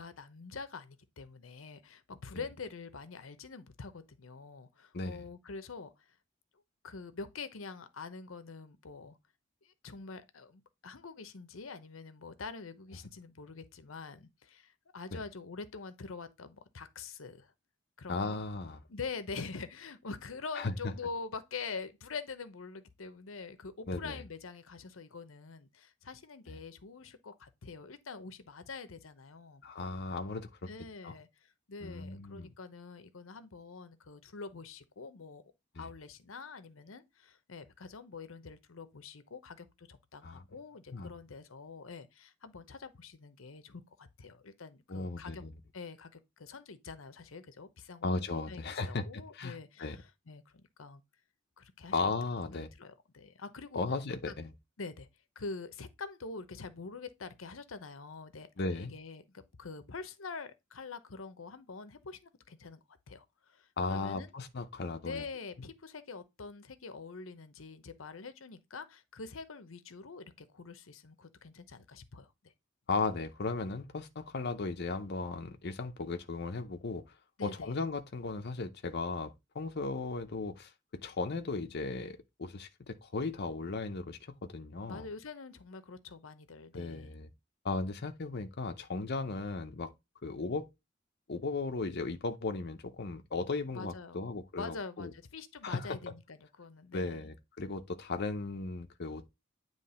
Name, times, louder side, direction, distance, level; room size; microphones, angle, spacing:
voice 1, 0.0-5.9 6.8-9.2 9.6-17.5 18.0-18.4 18.9-29.6 30.7-35.4 35.8-45.4 45.7-48.6 48.9-51.0 51.6-52.1 52.5-53.8 54.3-54.4 54.8-55.1 55.4-62.8 63.1-64.3 64.8-72.5 77.4-77.8 84.9-87.2 93.7-94.2 94.5-97.3, left 4 dB, 90° left, 0.8 m, -45 dB
voice 2, 4.9-5.2 15.1-15.2 18.1-18.8 20.5-20.7 23.9-24.2 26.5-26.6 29.6-30.7 31.0-31.1 31.8-32.5 35.7-35.9 40.2-40.4 40.9-41.1 44.9-45.5 48.0-49.1 49.3-50.0 51.9-52.7 53.7-54.5 58.6-58.9 63.8-65.2 72.9-77.1 77.4-80.7 81.0-85.1 86.7-87.3 87.6-89.9 90.2-90.7 91.3-95.1 95.6-96.0 96.9-99.3, left 3 dB, 55° left, 0.7 m, -36 dB
9.4 x 3.1 x 4.2 m
head